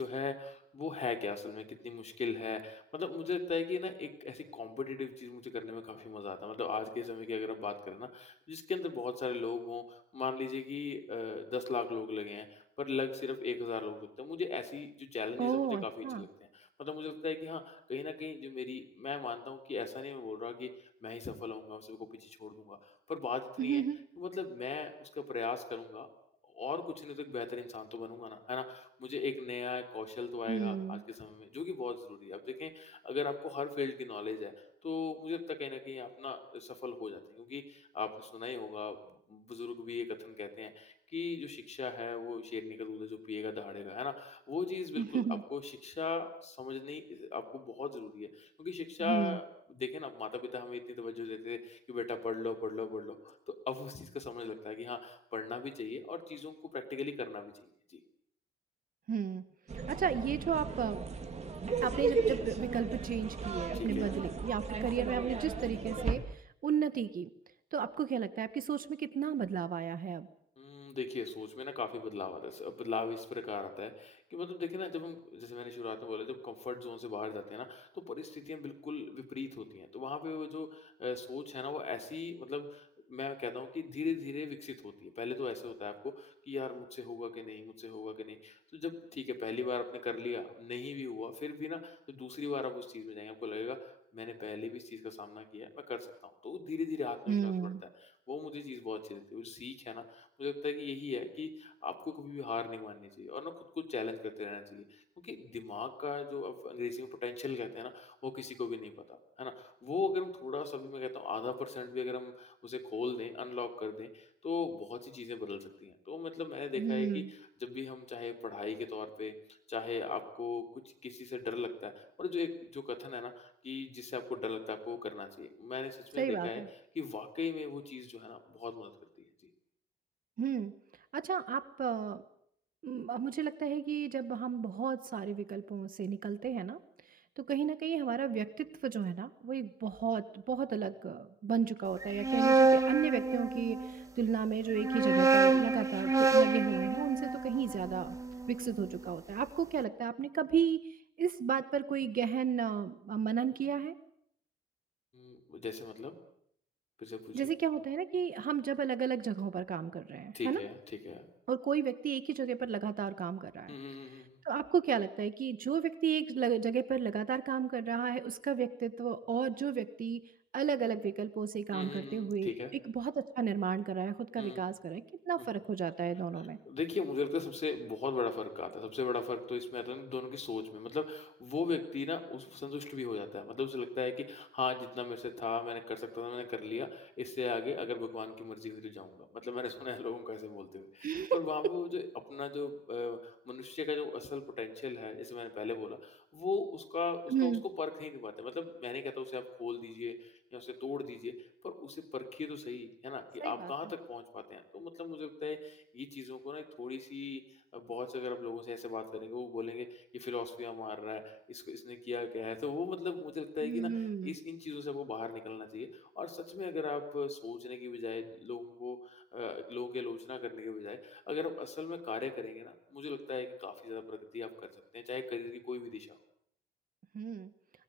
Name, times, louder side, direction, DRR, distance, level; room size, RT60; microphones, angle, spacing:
voice 1, 0.0-20.7 21.0-23.8 24.2-26.1 26.5-39.0 39.3-49.4 49.7-57.5 57.9-58.0 63.7-64.2 70.6-126.6 126.9-128.9 155.1-156.1 157.0-157.4 160.3-161.3 163.7-164.4 171.7-172.7 174.4-174.6 175.4-175.5 176.3-224.7 224.9-226.2, left 4 dB, 40° left, 5 dB, 3.6 m, -39 dB
voice 2, 15.4-16.2 23.6-24.0 30.5-31.0 45.0-45.4 49.0-49.4 59.1-59.4 59.9-61.0 61.8-67.3 67.7-70.3 97.3-97.8 116.8-117.3 126.2-126.7 130.4-130.7 131.1-132.2 132.8-136.8 137.4-148.1 148.5-150.9 151.2-153.9 157.3-160.6 161.5-163.7 164.4-170.2 170.5-172.5 172.8-176.6 191.0-191.4 197.3-197.6 203.4-203.7 213.6-214.3 227.1-227.5, right 7 dB, 55° right, 12 dB, 1.5 m, -33 dB
sound 1, 59.7-66.1, right 4 dB, 40° right, 2.9 m, -35 dB
sound 2, 142.0-143.9 144.7-148.9, right 4 dB, 20° right, 1.2 m, -28 dB
24.5 x 20.0 x 8.1 m, 0.66 s
wide cardioid pair, 155°, 18 cm